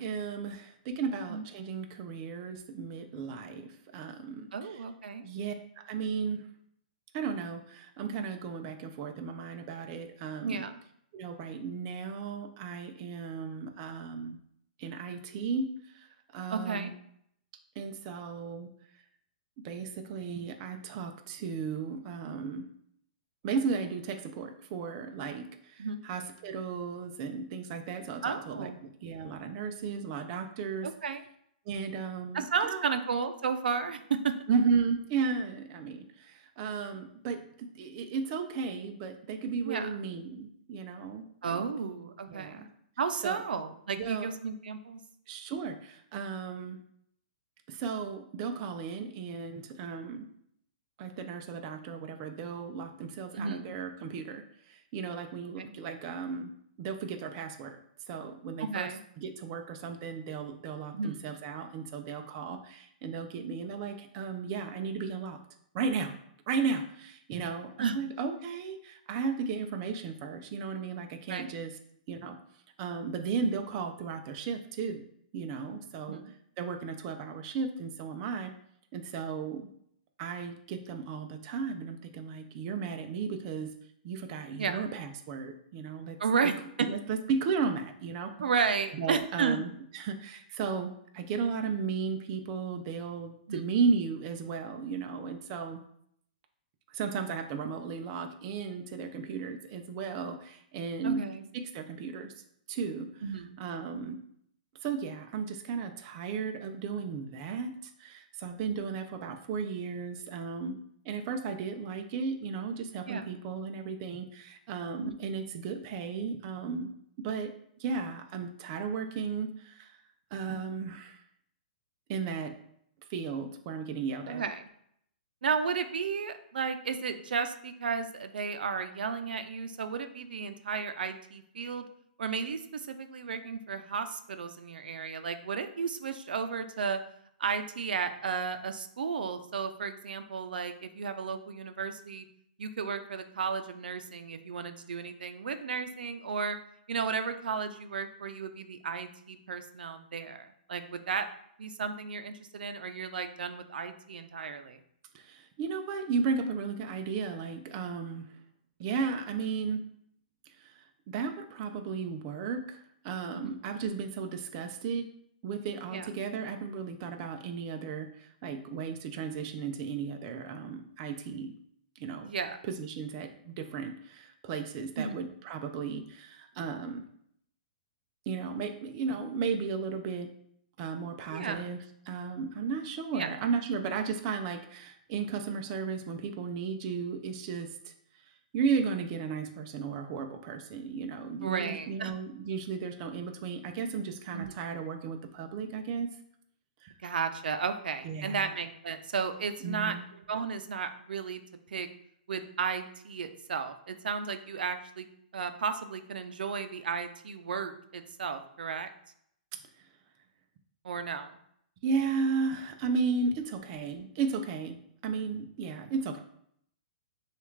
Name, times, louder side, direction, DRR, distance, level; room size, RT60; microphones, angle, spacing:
voice 1, 0.0-4.7 5.2-6.5 7.1-10.6 11.1-14.4 14.8-16.1 16.3-16.9 17.8-18.7 19.6-22.7 23.4-28.7 29.0-30.9 31.7-32.8 34.5-41.6 42.3-42.7 43.2-43.4 44.0-44.3 45.3-46.8 47.7-50.3 51.0-56.5 56.8-57.8 58.1-58.9 59.2-65.4 65.7-66.1 66.5-71.7 72.1-72.4 72.8-75.0 75.3-76.2 76.6-78.5 78.9-79.7 80.2-83.7 84.0-86.2 86.8-88.3 88.9-95.8 96.9-101.2 101.5-102.3 102.7-103.2 103.6-104.2 104.8-110.8 111.0-116.9 117.2-117.5 117.8-120.0 120.3-121.2 122.1-122.5 123.1-124.4 155.1-158.3 158.8-159.9 160.6-165.1 165.4-171.5 172.0-172.3 172.6-177.1 178.3-180.3 180.8-181.8 182.0-187.9 188.5-196.1 196.8-196.9 198.0-198.5 199.6-200.1 211.8-214.8 215.0-216.2, right 5 dB, 30° right, 5 dB, 0.4 m, -35 dB
voice 2, 4.5-5.3 10.4-10.7 16.5-16.9 25.8-26.0 28.2-28.8 30.8-31.2 32.3-34.4 39.7-39.9 41.4-42.7 43.0-45.0 53.3-53.7 55.6-55.8 58.6-59.0 60.9-61.2 67.8-68.0 71.3-71.5 76.1-76.3 84.6-84.8 86.2-86.9 88.4-89.6 93.5-93.6 101.0-101.5 103.2-103.6 113.1-113.3 115.0-115.1 124.3-124.6 125.4-131.9 132.2-137.0 137.4-142.2 142.6-146.6 146.9-151.3 151.6-154.8 163.3-163.5 165.9-166.1 172.2-172.6 175.0-175.3 181.3-181.7 183.2-183.3 191.4-192.1 194.3-194.5 197.0-200.0 200.3-201.4 201.7-201.9 202.3-205.1 205.3-208.9 210.8-211.4, right 6 dB, 90° right, 9 dB, 0.5 m, -33 dB
6.4 x 2.4 x 3.2 m, 0.69 s
hypercardioid pair, 160°, 5 cm